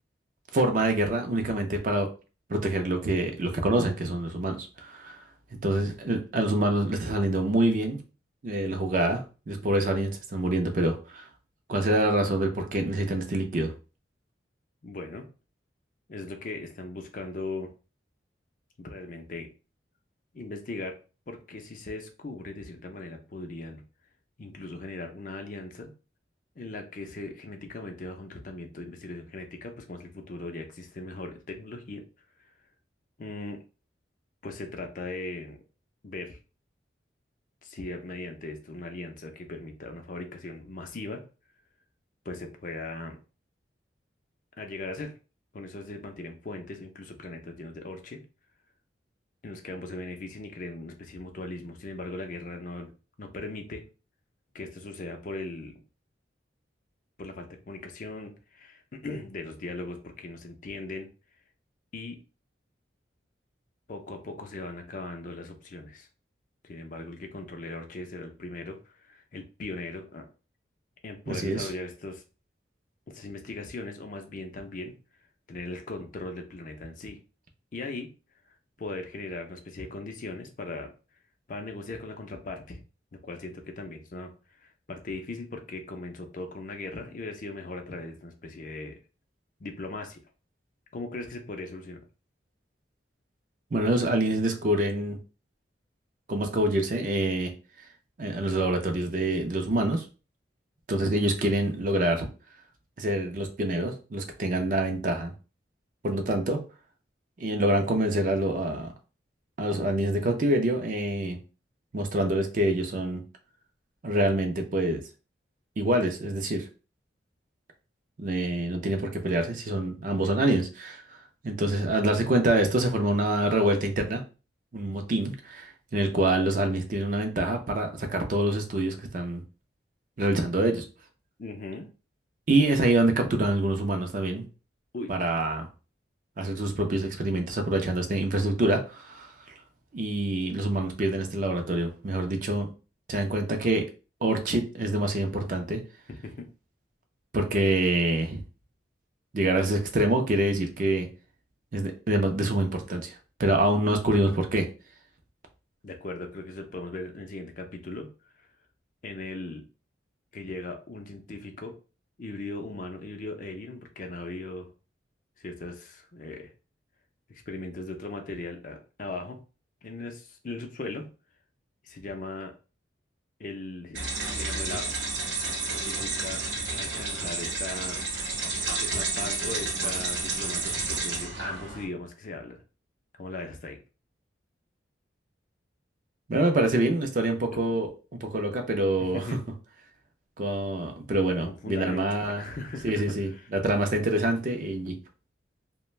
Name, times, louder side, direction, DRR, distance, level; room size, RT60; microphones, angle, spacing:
voice 1, 0.5-2.1 2.5-5.2 5.6-8.0 8.4-11.3 11.7-13.7 71.3-71.7 93.7-95.2 96.3-97.5 98.2-100.1 100.9-102.3 103.0-105.3 106.0-106.6 107.4-108.9 109.6-111.4 111.9-113.2 114.0-115.0 115.8-116.6 118.2-121.0 121.4-124.2 124.7-129.4 130.2-130.8 132.5-134.4 135.1-135.7 136.4-139.3 139.9-142.7 143.1-143.8 144.2-145.8 147.3-148.4 149.3-151.1 151.7-154.6 186.3-189.3 190.4-192.4 192.8-195.0, right 1 dB, 45° right, 5 dB, 0.4 m, -26 dB
voice 2, 14.8-15.3 16.1-17.7 18.8-19.5 20.3-21.0 21.3-23.8 24.4-25.9 26.6-32.0 33.2-33.6 34.4-35.6 36.0-36.4 37.6-41.2 42.3-43.2 44.6-45.1 45.5-48.2 49.4-52.9 53.2-53.8 54.5-55.7 57.2-61.1 61.9-62.2 63.9-66.1 66.6-70.3 71.0-72.2 73.1-74.9 75.5-77.2 77.7-78.1 78.8-80.9 81.5-82.8 83.2-84.3 84.6-89.0 89.6-90.2 90.9-92.0 131.4-131.9 134.9-135.1 146.1-146.5 155.8-158.1 158.4-158.5 159.0-159.6 160.3-161.8 162.2-164.7 165.4-166.5 167.3-169.4 169.8-171.1 171.8-172.5 173.4-174.0 174.3-175.0 175.8-176.4 176.7-178.0 178.8-182.6 183.2-183.8 187.5-187.6 189.1-189.4 191.4-193.4, left 2 dB, 45° left, 4 dB, 0.5 m, -38 dB
sound 1, 173.9-181.8, right 3 dB, 75° right, 0.8 m, -31 dB
2.4 x 2.1 x 3.1 m, 0.33 s
head